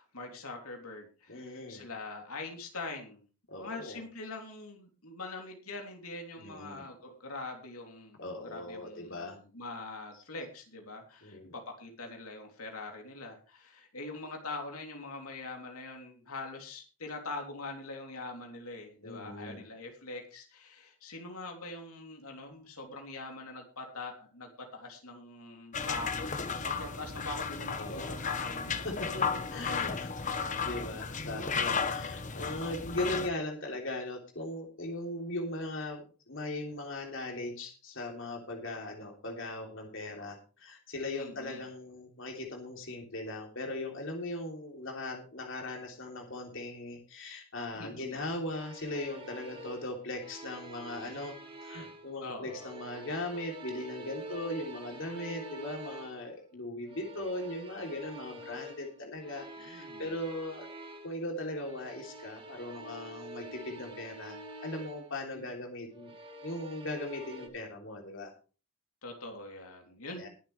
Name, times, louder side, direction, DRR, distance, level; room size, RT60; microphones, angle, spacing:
voice 1, 0.0-3.2 3.6-28.9 29.7-30.1 41.1-41.6 47.7-48.2 52.2-52.7 59.6-60.1 65.3-65.4 69.0-70.3, left 3 dB, 75° left, 2 dB, 3.2 m, -43 dB
voice 2, 1.3-1.8 3.5-4.0 6.4-6.9 8.2-9.4 11.2-11.5 19.0-19.6 27.8-28.3 28.8-60.7 61.0-66.1 66.4-68.3 70.1-70.3, left 1 dB, 60° left, 1 dB, 3.3 m, -39 dB
sound 1, 25.7-33.3, left 5 dB, 35° left, 1.2 m, -34 dB
sound 2, 48.5-52.1 52.5-56.3 56.8-61.2 61.5-65.1 65.9-67.5, right 1 dB, 25° right, 2.3 m, -47 dB
21.0 x 8.1 x 3.3 m, 0.35 s
head